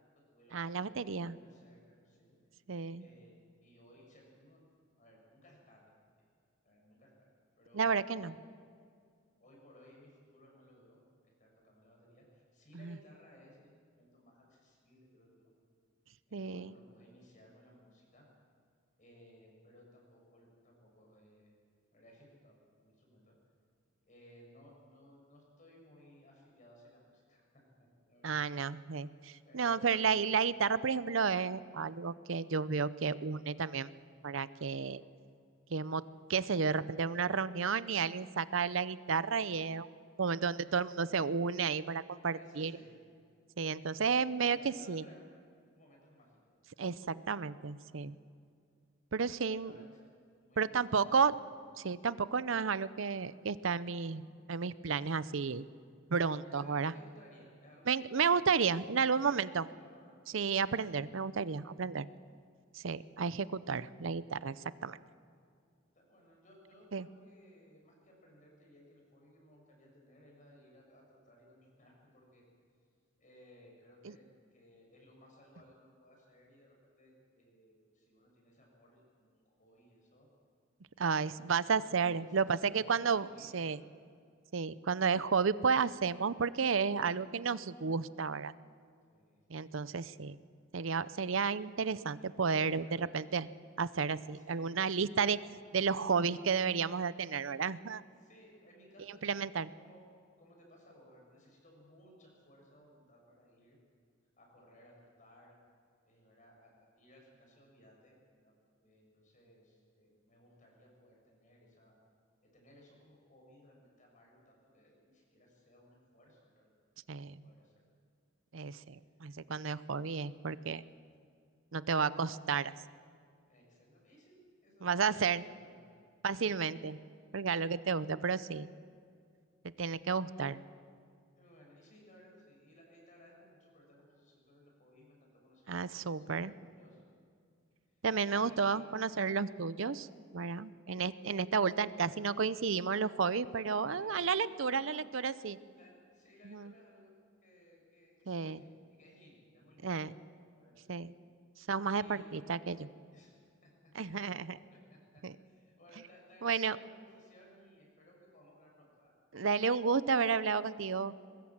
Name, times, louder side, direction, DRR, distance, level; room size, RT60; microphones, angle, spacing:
voice 1, 0.0-2.4 2.9-4.6 5.0-5.9 6.6-7.3 7.6-8.3 9.4-11.0 11.2-15.5 16.3-18.3 19.0-21.6 21.9-23.3 24.0-27.6 28.0-28.5 29.5-30.3 40.8-41.4 42.3-43.0 43.7-45.3 45.7-46.8 47.3-47.6 49.1-50.0 50.4-51.4 56.4-58.3 59.0-60.2 65.9-72.5 73.2-80.3 82.2-83.8 89.1-89.4 92.8-93.1 94.3-94.7 95.8-96.1 98.1-100.1 100.4-103.8 104.4-105.6 106.0-108.2 108.4-108.5 108.8-111.9 112.4-116.7 117.4-117.8 123.5-125.2 125.6-125.9 126.3-126.5 130.2-130.5 131.4-137.0 137.9-138.0 138.3-138.9 143.8-145.0 145.7-147.1 147.4-150.1 150.5-150.9 152.0-152.5 153.1-153.7 154.0-154.1 154.5-159.2, equal, 40° left, 0 dB, 7.0 m, -61 dB
voice 2, 0.5-1.4 2.7-3.0 7.7-8.3 12.7-13.0 16.3-16.7 28.2-33.9 34.2-35.0 35.7-36.0 36.3-39.9 40.2-42.7 43.6-45.0 46.8-48.2 49.1-49.7 50.6-51.4 51.8-54.2 54.5-55.6 56.1-56.9 57.9-59.6 60.3-62.1 62.7-64.6 64.8-65.0 66.9-67.1 74.0-74.1 81.0-83.3 83.5-83.8 84.5-88.5 89.5-90.4 90.7-93.5 93.8-95.4 95.7-98.0 99.2-99.7 117.1-117.4 118.5-120.8 121.7-122.7 124.8-125.4 126.2-127.0 127.3-128.7 129.8-130.6 135.7-136.5 138.0-140.1 140.3-145.6 146.5-146.7 148.3-148.6 149.8-150.1 150.9-151.1 151.7-152.8 154.0-154.6 155.2-155.3 156.4-156.8 159.3-161.1, right 5 dB, 70° right, 17 dB, 0.7 m, -32 dB
23.0 x 21.0 x 7.5 m, 2.2 s
head